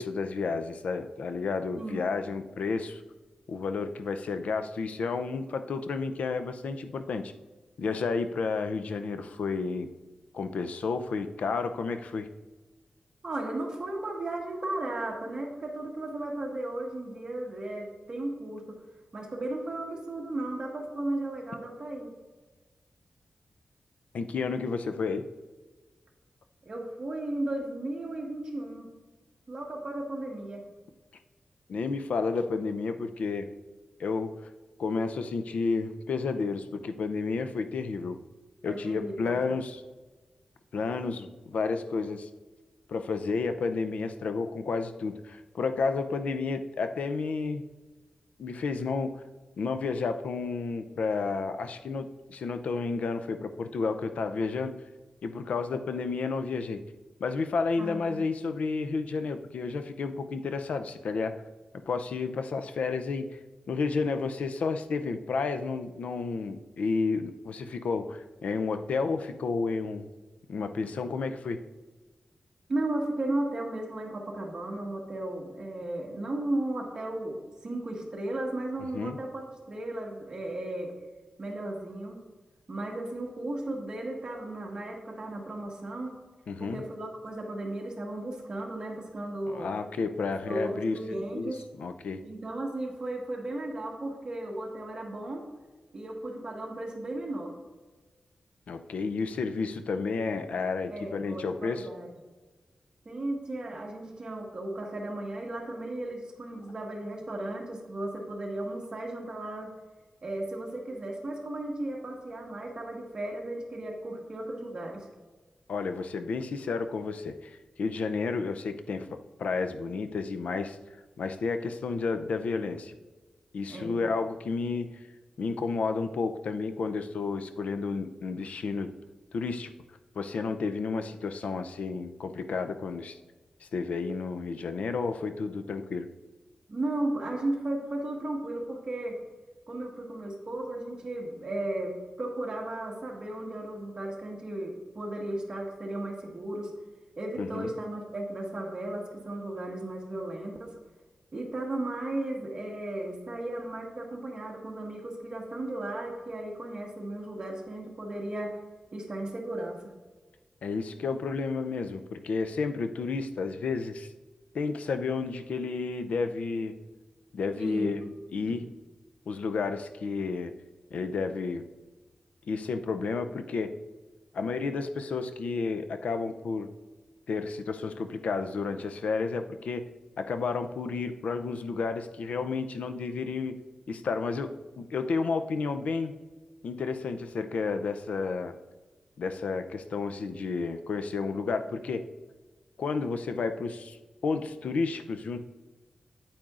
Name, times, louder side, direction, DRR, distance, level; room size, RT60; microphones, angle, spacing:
voice 1, 0.0-3.0 3.5-7.3 7.8-9.9 10.3-12.3 24.1-25.3 31.7-33.5 34.0-34.3 34.8-38.2 38.6-39.8 40.7-42.3 42.9-47.6 48.4-49.2 49.6-54.7 55.2-56.8 57.2-61.3 61.9-63.4 63.7-70.1 70.5-71.6 78.9-79.2 86.5-86.8 89.5-92.2 98.7-101.9 115.7-117.5 117.8-120.8 121.2-122.9 123.5-124.9 125.4-128.9 129.3-129.7 130.2-133.2 133.6-136.1 147.4-147.7 160.6-164.1 164.5-166.7 167.3-168.0 168.3-168.7 169.3-170.5 170.9-171.7 172.5-173.7 174.3-176.7 177.3-179.8 180.2-183.6 183.9-186.1 186.6-188.6 189.2-192.0 192.8-194.0 194.2-195.4, left 4 dB, 85° left, 8 dB, 0.5 m, -31 dB
voice 2, 1.8-2.2 13.2-18.8 19.1-22.1 26.6-28.9 29.5-30.6 38.7-39.4 57.8-58.2 72.7-80.9 81.4-82.2 82.7-86.1 86.6-89.7 90.2-91.6 92.2-95.4 95.9-97.5 100.9-102.1 103.0-109.7 110.2-115.1 123.7-124.0 136.7-139.2 139.7-146.7 147.2-150.7 151.3-158.6 158.9-159.8 167.6-168.1 168.5-168.6, right 1 dB, 40° right, -1 dB, 1.5 m, -35 dB
9.3 x 8.6 x 2.5 m, 1.3 s
wide cardioid pair, 180°, 2 cm